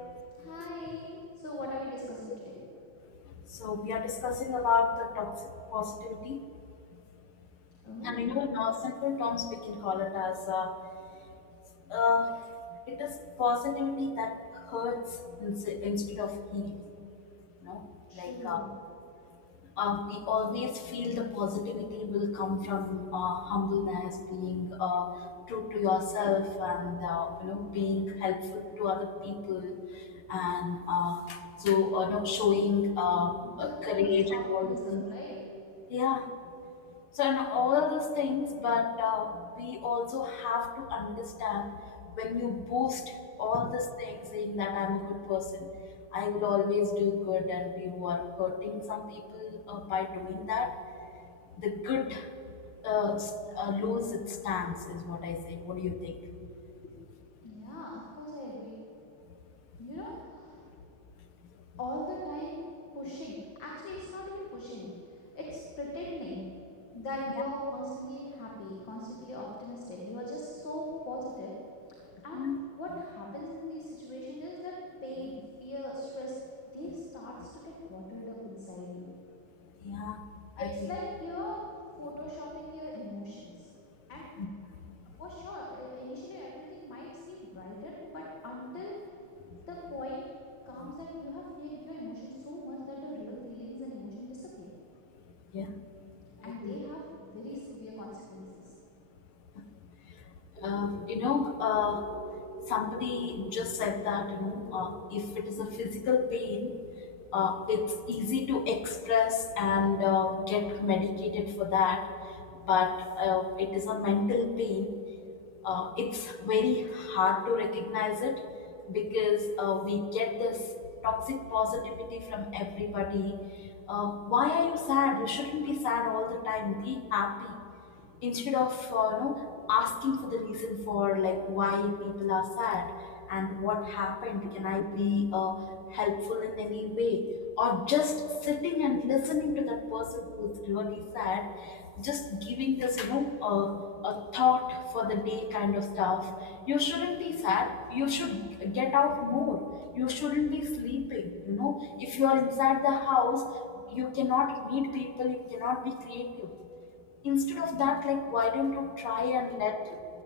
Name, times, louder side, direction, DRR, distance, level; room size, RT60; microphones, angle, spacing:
voice 1, 0.3-2.7 3.0-3.1 7.8-8.3 18.1-18.7 33.4-35.4 55.5-55.6 56.4-56.9 57.4-58.7 59.8-60.6 61.8-62.6 62.9-64.9 65.3-66.5 66.9-71.5 71.9-72.4 72.8-74.7 75.0-76.3 76.7-79.1 80.6-81.6 82.0-83.7 84.1-84.3 85.2-88.9 89.7-90.2 90.7-94.7 96.4-98.7 129.6-129.7 159.9-160.0, left 1 dB, 65° left, -2 dB, 3.4 m, -40 dB
voice 2, 3.5-5.4 5.7-6.4 8.0-10.8 11.9-12.4 12.9-15.0 15.4-16.8 17.6-17.8 18.1-18.7 19.8-25.1 25.5-30.0 30.3-35.0 35.9-36.3 37.2-41.7 42.2-45.7 46.1-50.8 51.6-52.3 52.8-56.2 72.3-72.6 79.8-80.2 80.6-80.9 84.4-84.5 90.8-90.9 95.5-95.7 96.4-96.8 99.6-99.7 100.6-102.1 102.7-106.7 107.3-112.1 112.6-114.9 115.6-118.4 118.9-120.6 121.0-123.3 123.9-127.6 128.2-129.4 129.7-132.9 133.3-135.6 135.9-137.3 137.6-146.3 146.7-149.7 149.9-153.5 153.9-156.5 157.2-159.9, left 6 dB, 85° left, 10 dB, 2.2 m, -30 dB
sound 1, 100.6-108.9, right 1 dB, 45° right, 2.9 m, -45 dB
25.0 x 15.5 x 9.2 m, 2.8 s
omnidirectional pair, 2.3 m